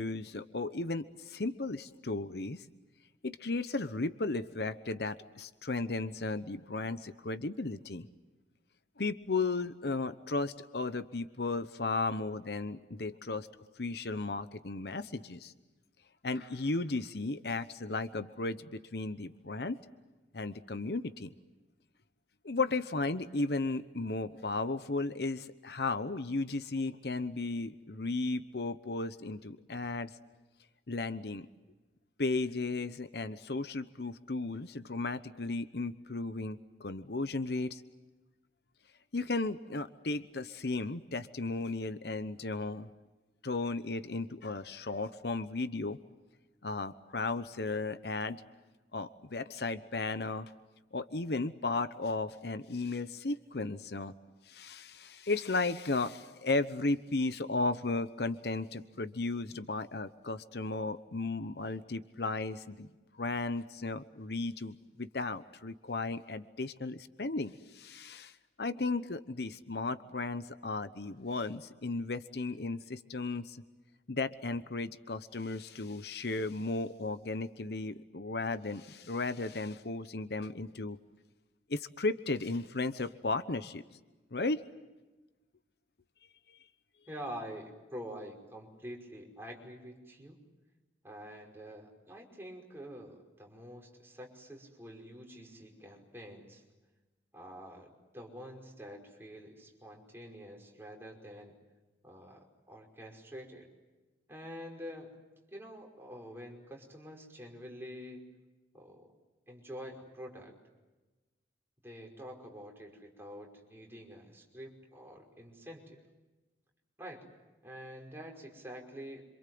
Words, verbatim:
news, or even simple stories, it creates a ripple effect that strengthens uh, the brand's credibility. People uh, trust other people far more than they trust official marketing messages. And U G C acts like a bridge between the brand and the community. What I find even more powerful is how U G C can be repurposed into ads, landing pages, and social proof tools, dramatically improving conversion rates. You can uh, take the same testimonial and uh, turn it into a short form video, a browser ad, a website banner, or even part of an email sequence. Uh, it's like uh, every piece of uh, content produced by a customer multiplies the brand's uh, reach without requiring additional spending. I think the smart brands are the ones investing in systems that encourage customers to share more organically rather than, rather than forcing them into scripted influencer partnerships, right? Yeah, I, bro, I completely agree with you. And uh, I think uh, the most successful U G C campaigns are the ones that feel spontaneous rather than uh, orchestrated. And uh, you know, uh, when customers genuinely uh, enjoy a product, they talk about it without needing a script or incentive, right? And that's exactly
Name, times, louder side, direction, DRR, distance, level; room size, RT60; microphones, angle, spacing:
voice 1, 0.0-2.7 3.2-8.1 9.0-13.5 13.8-15.5 16.2-19.8 20.3-21.3 22.4-30.1 30.9-31.5 32.2-37.8 39.1-42.9 43.4-46.0 46.6-48.4 48.9-50.5 50.9-54.1 54.5-62.9 63.2-73.6 74.1-81.0 81.7-83.8 84.3-84.7, left 3 dB, 60° left, 12 dB, 0.9 m, -35 dB
voice 2, 87.1-90.4 91.0-96.6 97.3-101.6 102.0-103.7 104.3-105.2 105.5-108.2 108.7-109.1 109.5-110.5 111.8-116.1 117.0-117.3 117.6-119.2, equal, 15° right, 0 dB, 5.3 m, -47 dB
27.0 x 26.5 x 7.7 m, 1.2 s
head